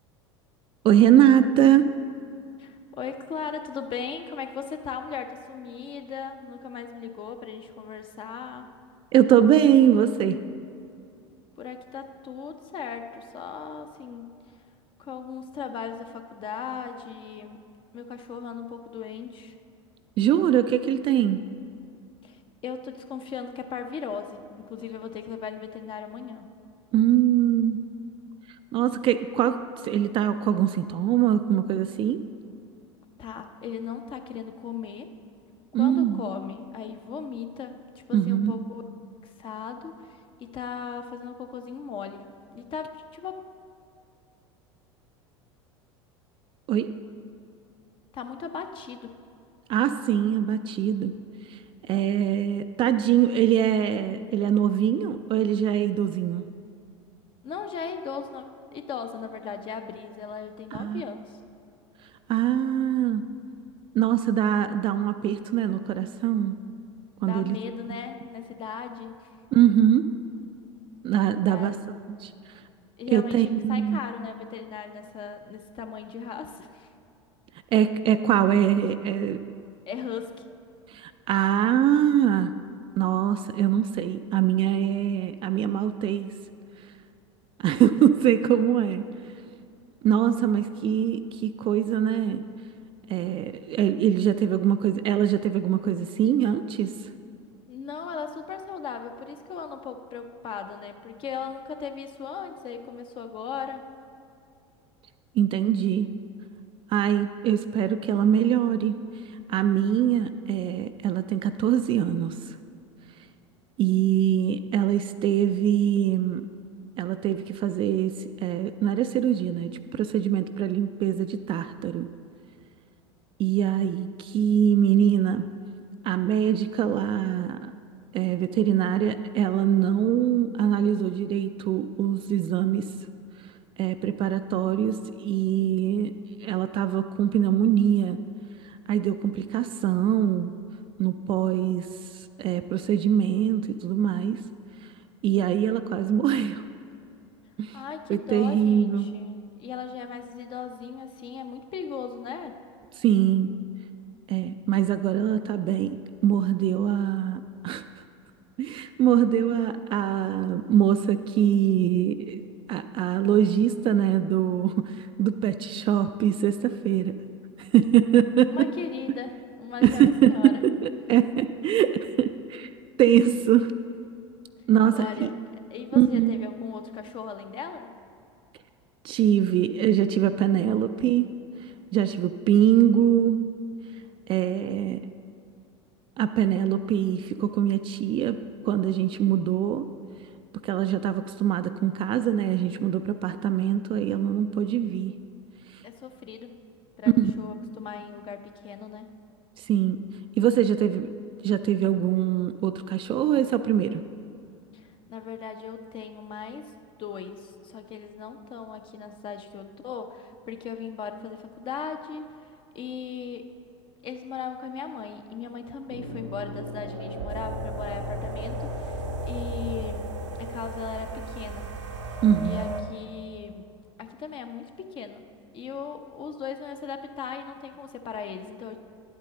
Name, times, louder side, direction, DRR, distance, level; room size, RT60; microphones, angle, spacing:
voice 1, 0.8-1.9 9.1-10.4 20.2-21.4 26.9-27.8 28.7-29.6 29.8-32.2 35.7-36.2 38.1-38.6 46.7-46.9 49.7-51.2 51.5-56.4 60.8-61.0 62.3-63.2 63.9-66.6 67.2-67.6 67.9-68.0 69.5-70.1 71.0-71.8 72.2-72.3 73.1-74.0 77.7-79.4 80.9-82.5 83.0-86.3 87.6-89.0 90.0-92.4 93.1-96.9 105.3-106.1 106.9-108.9 109.5-112.3 113.8-116.5 117.0-122.1 123.4-125.5 126.0-127.7 128.1-132.9 133.8-136.1 136.4-138.2 138.7-140.5 141.0-141.9 142.4-144.4 145.2-146.6 147.6-147.8 148.1-149.1 153.0-153.5 154.3-156.0 156.2-157.8 158.6-162.4 162.7-167.2 167.6-168.7 169.8-172.7 173.0-173.7 174.7-175.3 175.9-176.3 179.0-181.3 181.6-183.4 184.3-185.0 186.2-188.4 188.7-189.9 190.6-195.2 195.7-195.8 197.2-197.3 199.6-200.0 200.4-201.1 201.4-204.0 222.2-222.7, right 10 dB, 35° right, 11 dB, 0.3 m, -23 dB
voice 2, 2.6-8.7 11.6-14.3 15.0-17.6 17.9-19.5 22.2-26.5 33.2-35.1 35.7-38.8 39.1-42.2 42.5-43.5 48.1-49.1 57.4-61.4 67.3-69.3 71.4-71.8 73.0-76.9 79.9-80.3 97.7-103.9 147.7-152.6 168.5-170.6 174.9-175.4 175.7-177.9 195.8-196.5 197.0-197.1 197.4-199.1 204.7-206.7 207.0-212.3 212.7-213.5 214.0-220.1 220.4-221.7 222.4-223.7 224.0-225.3 225.5-228.8, left 7 dB, 35° left, 8 dB, 0.7 m, -37 dB
sound 1, 215.9-222.8, right 1 dB, 80° right, 0.8 m, -34 dB
11.0 x 8.3 x 3.8 m, 2.5 s
figure-of-eight pair, 75°, 15 cm